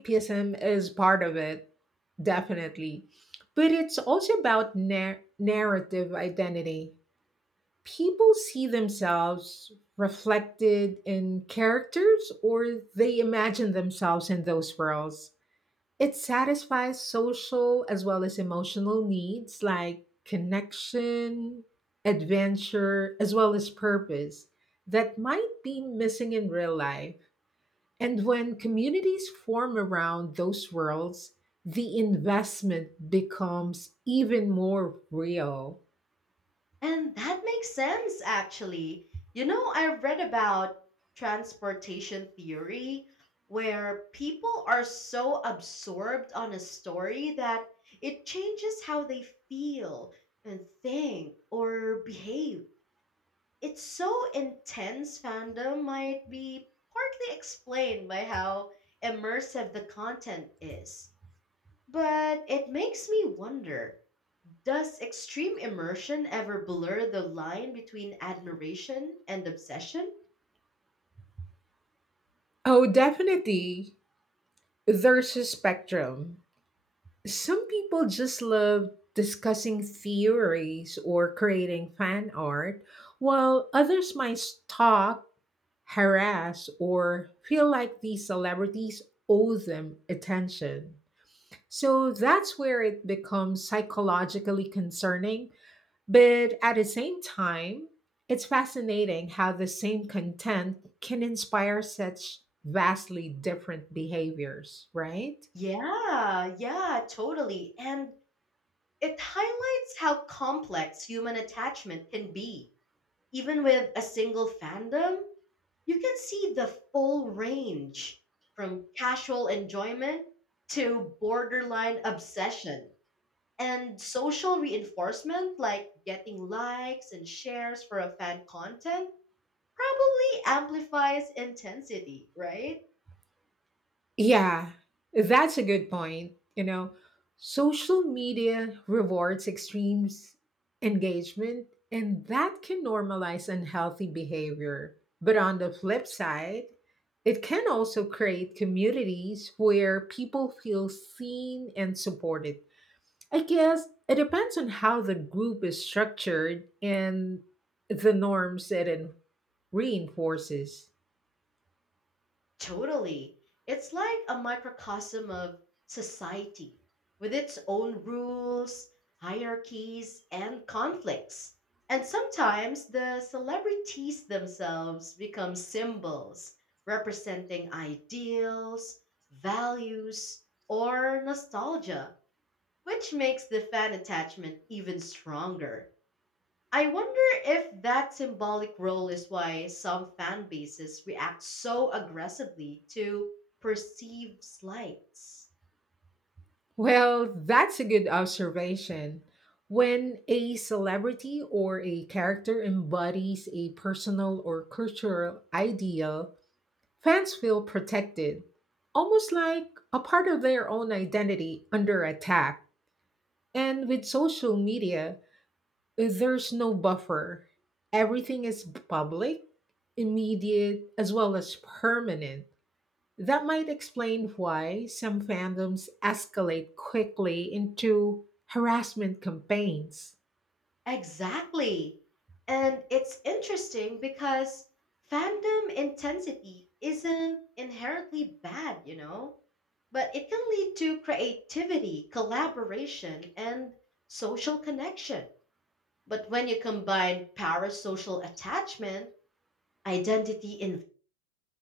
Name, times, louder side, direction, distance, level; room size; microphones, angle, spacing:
voice 1, 0.0-1.6 2.2-3.0 3.6-6.9 7.9-9.7 10.0-15.3 16.0-20.0 20.3-21.6 22.0-24.4 24.9-27.1 28.0-31.3 31.6-35.8 72.6-73.9 74.9-76.4 77.2-85.2 85.9-89.0 89.3-91.0 91.7-95.5 96.1-97.9 98.3-100.8 101.0-102.4 102.6-105.3 134.2-134.7 135.1-136.3 136.6-136.9 137.4-140.2 140.8-141.6 141.9-144.9 145.2-146.6 147.3-152.6 153.3-157.4 157.9-159.1 159.7-160.8 196.8-199.2 199.7-206.3 207.0-208.4 208.9-209.6 209.9-212.6 213.5-215.2 216.0-217.4 217.9-219.4 220.0-222.4 223.2-228.2 228.5-230.1, right 2 dB, 10° right, 0.4 m, -28 dB
voice 2, 36.8-39.0 39.3-40.8 41.2-43.0 43.5-50.1 50.4-52.6 53.6-56.6 56.9-58.6 59.0-61.1 61.9-63.9 64.7-70.1 105.5-108.1 109.0-112.6 113.3-115.3 115.9-118.1 118.6-120.2 120.7-122.9 123.6-129.1 129.8-132.7 162.6-163.3 163.7-165.5 165.9-166.7 167.2-168.8 169.2-171.5 171.9-176.5 176.9-178.9 179.3-180.3 180.7-182.1 182.9-185.8 186.7-193.2 193.6-195.4 230.9-231.9 232.5-234.6 235.1-239.3 239.9-243.7 244.1-245.2 246.1-249.1 249.8-250.8, left 1 dB, 10° left, 1.0 m, -32 dB
3.5 x 2.8 x 2.7 m
figure-of-eight pair, 90°, 0 cm